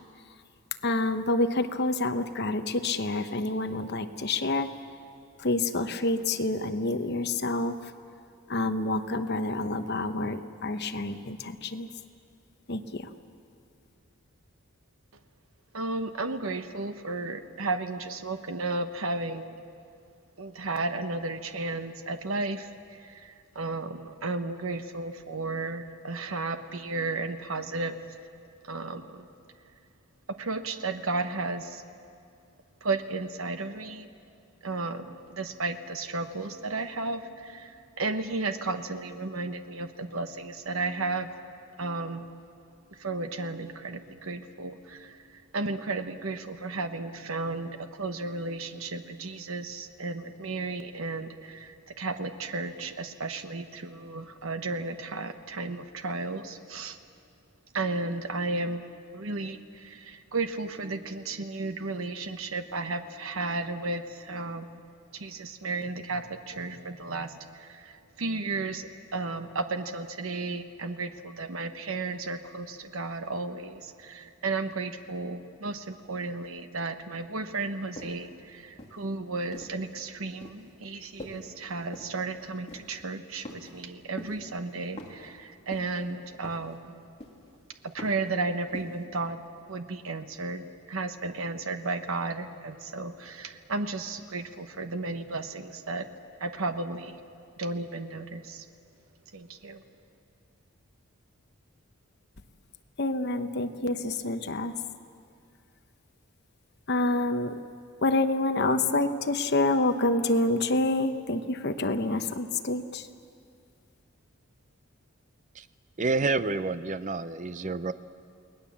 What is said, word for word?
Um, but we could close out with gratitude share. If anyone would like to share, please feel free to unmute yourself. Um, welcome, Brother Alaba, with our sharing intentions. Thank you. Um, I'm grateful for having just woken up, having had another chance at life. Um, I'm grateful for a happier and positive um, approach that God has put inside of me, um, despite the struggles that I have. And He has constantly reminded me of the blessings that I have, um, for which I'm incredibly grateful. I'm incredibly grateful for having found a closer relationship with Jesus and with Mary and the Catholic Church, especially through uh, during a time of trials. And I am really grateful for the continued relationship I have had with um, Jesus, Mary, and the Catholic Church for the last few years um, up until today. I'm grateful that my parents are close to God always. And I'm grateful, most importantly, that my boyfriend, Jose, who was an extreme atheist, has started coming to church with me every Sunday. And um, a prayer that I never even thought would be answered has been answered by God. And so I'm just grateful for the many blessings that I probably don't even notice. Thank you. Amen. Thank you, Sister Jess. Um, would anyone else like to share? Welcome, J M J. Thank you for joining us on stage. Yeah, hey everyone. Yeah, no, he's your brother.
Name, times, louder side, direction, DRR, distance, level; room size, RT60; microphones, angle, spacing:
voice 1, 0.8-4.7 5.4-7.9 8.5-11.9 12.7-13.1 103.0-104.7 106.9-107.5 108.0-113.1, left 2 dB, 50° left, 8 dB, 1.0 m, -27 dB
voice 2, 15.7-19.5 20.4-22.7 23.0-28.0 28.6-29.3 30.4-31.8 32.8-34.1 34.6-41.3 41.8-42.3 42.9-57.0 57.7-64.8 65.1-87.0 87.9-89.4 89.7-96.1 96.4-97.2 97.6-98.7 99.3-99.8, right 3 dB, 70° right, 8 dB, 1.1 m, -34 dB
sound 1, 78.0-78.3 78.8-79.9 80.4-80.7 81.2-81.5 81.9-82.2 82.7-83.0 83.5-83.9 84.2-84.5 85.0-85.3 85.7-86.1 86.4-86.8 87.2-87.5 88.0-88.3 88.7-89.0, left 1 dB, 25° left, 2.6 m, -44 dB
voice 3, 116.0-117.9, right 3 dB, 35° right, 13 dB, 0.6 m, -28 dB
29.5 x 19.5 x 7.3 m, 2.4 s
head